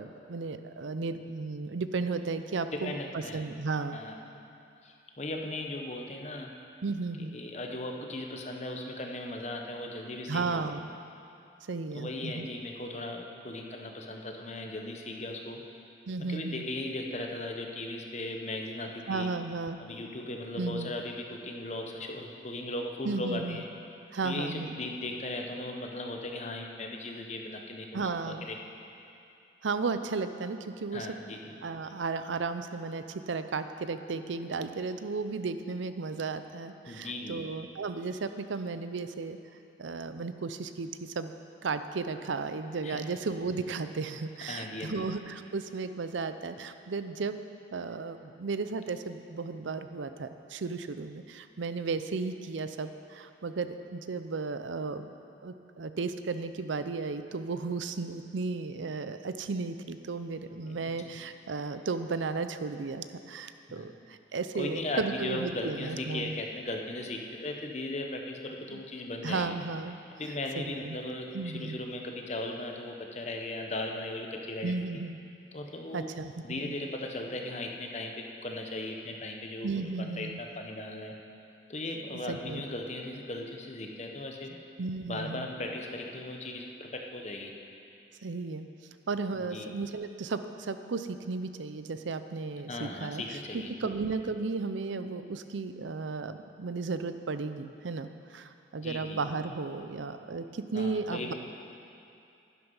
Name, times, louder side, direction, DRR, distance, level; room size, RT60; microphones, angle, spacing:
voice 1, 0.0-4.0 6.8-7.4 10.3-10.9 11.7-12.5 16.1-16.6 19.1-19.8 20.6-20.9 23.0-23.6 24.1-24.8 27.9-28.5 29.6-31.2 31.6-39.4 39.8-41.3 41.6-47.4 47.7-55.1 55.4-66.4 68.7-68.8 69.2-70.0 70.6-71.0 71.3-71.8 74.6-75.2 75.9-76.7 79.6-80.4 82.3-82.6 84.8-85.5 88.2-88.7 89.1-101.3, right 4 dB, 85° right, 10 dB, 0.6 m, -34 dB
voice 2, 2.8-3.4 3.9-4.1 4.8-6.5 7.3-10.6 11.9-15.6 16.2-19.3 19.8-23.7 24.2-28.6 30.9-31.5 36.9-37.5 42.8-43.0 44.5-45.0 61.0-61.1 63.7-63.9 64.5-69.5 70.2-74.7 75.5-76.1 76.4-78.1 78.4-81.1 81.7-84.6 85.1-87.5 89.3-89.7 92.7-93.9 98.8-99.2 100.7-101.3, left 2 dB, 35° left, 2 dB, 0.9 m, -37 dB
11.5 x 10.5 x 5.5 m, 2.6 s
head